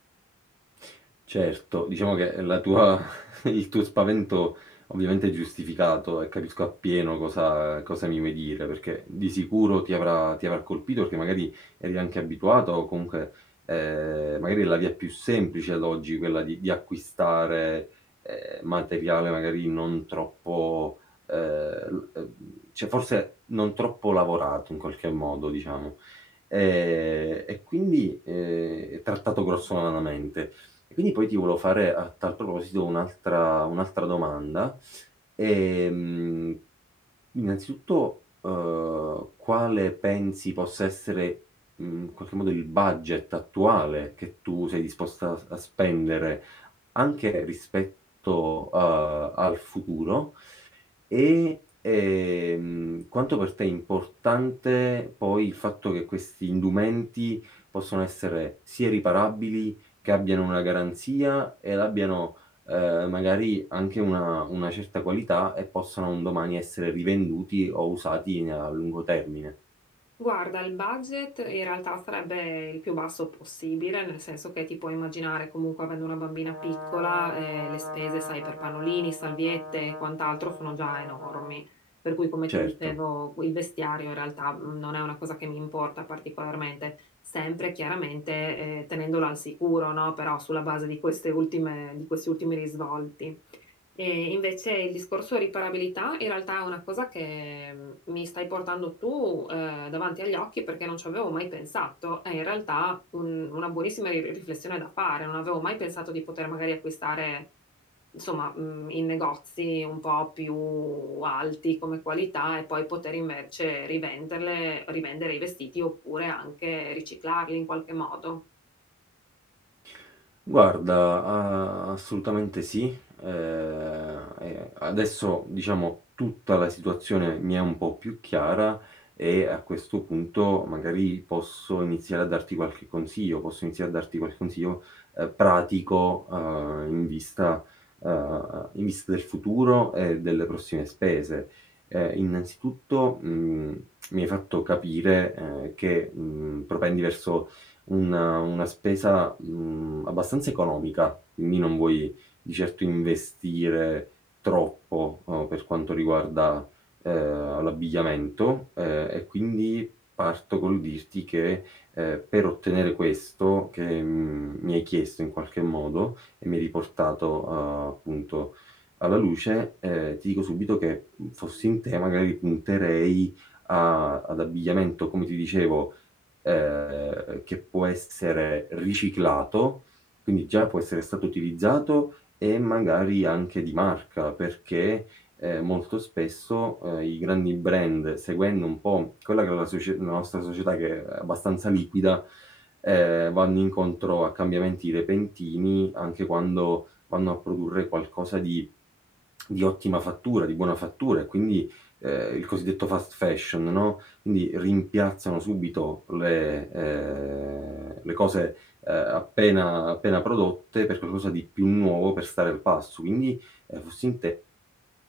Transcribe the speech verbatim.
Certo, diciamo che la tua il tuo spavento ovviamente è giustificato e capisco appieno cosa cosa mi vuoi dire, perché di sicuro ti avrà ti avrà colpito perché magari eri anche abituato o comunque, ehm, magari è la via più semplice ad oggi quella di di acquistare, ehm, materiale magari non troppo, ehm, l ehm, cioè forse non troppo lavorato in qualche modo, diciamo. Ehm, e quindi, ehm, trattato grossolanamente. E quindi poi ti volevo fare a tal proposito un'altra un'altra domanda. Ehm, innanzitutto, uhm, quale pensi possa essere, mhmm, in qualche modo il budget attuale che tu sei disposta a spendere anche rispetto a al futuro? E, ehm, quanto per te è importante poi il fatto che questi indumenti possono essere sia riparabili, che abbiano una garanzia ed abbiano, ehm, magari anche una una certa qualità e possano un domani essere rivenduti o usati a lungo termine. Guarda, il budget in realtà sarebbe il più basso possibile, nel senso che ti puoi immaginare comunque avendo una bambina piccola, ehm, le spese, sai, per pannolini, salviette e quant'altro sono già enormi. Per cui come ti Certo, dicevo, il vestiario in realtà, mhmm, non è una cosa che mi importa particolarmente, sempre chiaramente, ehm, tenendolo al sicuro, no, però sulla base di queste ultime di questi ultimi risvolti. E invece il discorso riparabilità in realtà è una cosa che, mhmm, mi stai portando tu, ehm, davanti agli occhi perché non ci avevo mai pensato. È in realtà un una buonissima ri riflessione da fare. Non avevo mai pensato di poter magari acquistare, insomma, mhmm, in negozi un po' più alti come qualità e poi poter invece rivenderle rivendere i vestiti oppure anche riciclarli in qualche modo. guarda, a assolutamente sì. Ehm, e adesso diciamo tutta la situazione mi è un po' più chiara e a questo punto magari posso iniziare a darti qualche consiglio, posso iniziare a darti qualche consiglio, ehm, pratico, uhm, in vista uhm, in vista del futuro e delle prossime spese. Ehm, innanzitutto, mhmm, mi hai fatto capire, ehm, che, mhmm, propendi verso una una spesa, mhmm, abbastanza economica, quindi non vuoi di certo investire troppo, uhm, per quanto riguarda, ehm, l'abbigliamento, ehm, e quindi parto col dirti che, ehm, per ottenere questo che, mhmm, mi hai chiesto in qualche modo e mi hai riportato, uhm, appunto alla luce, ehm, ti dico subito che, mhmm, fossi in te magari punterei a ad abbigliamento, come ti dicevo, ehm, che può essere riciclato, quindi già può essere stato utilizzato e magari anche di marca, perché, ehm, molto spesso, ehm, i grandi brand, seguendo un po' quella che è la socie la nostra società che è abbastanza liquida, ehm, vanno incontro a cambiamenti repentini anche quando vanno a produrre qualcosa di di ottima fattura, di buona fattura e quindi, ehm, il cosiddetto fast fashion, no, quindi rimpiazzano subito le ehm, le cose, ehm, appena appena prodotte per qualcosa di più nuovo per stare al passo. Quindi, ehm, fossi in te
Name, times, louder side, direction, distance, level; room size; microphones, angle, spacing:
voice 1, 1.3-13.3 13.7-17.8 18.3-20.9 21.3-30.7 31.0-35.0 35.4-36.6 37.3-38.1 38.4-41.3 41.8-46.7 47.0-47.9 48.2-50.7 51.1-51.5 51.8-59.7 60.0-62.3 62.7-69.5 82.5-82.9 119.8-120.1 120.5-123.0 123.2-137.6 138.0-141.6 141.9-143.8 144.1-152.1 152.5-154.0 154.4-156.6 157.0-159.8 160.2-168.5 169.0-175.9 176.4-179.7 180.3-182.1 182.4-192.6 192.8-196.8 197.1-198.6 199.5-208.5 208.9-214.3, right 1 dB, 15° right, 0.3 m, -26 dB
voice 2, 70.2-81.6 82.0-86.9 87.3-93.3 94.0-107.4 108.1-118.4, left 1 dB, 25° left, 0.6 m, -30 dB
Brass instrument, 76.4-81.6, left 1 dB, 70° right, 0.7 m, -38 dB
2.7 x 2.1 x 2.4 m
head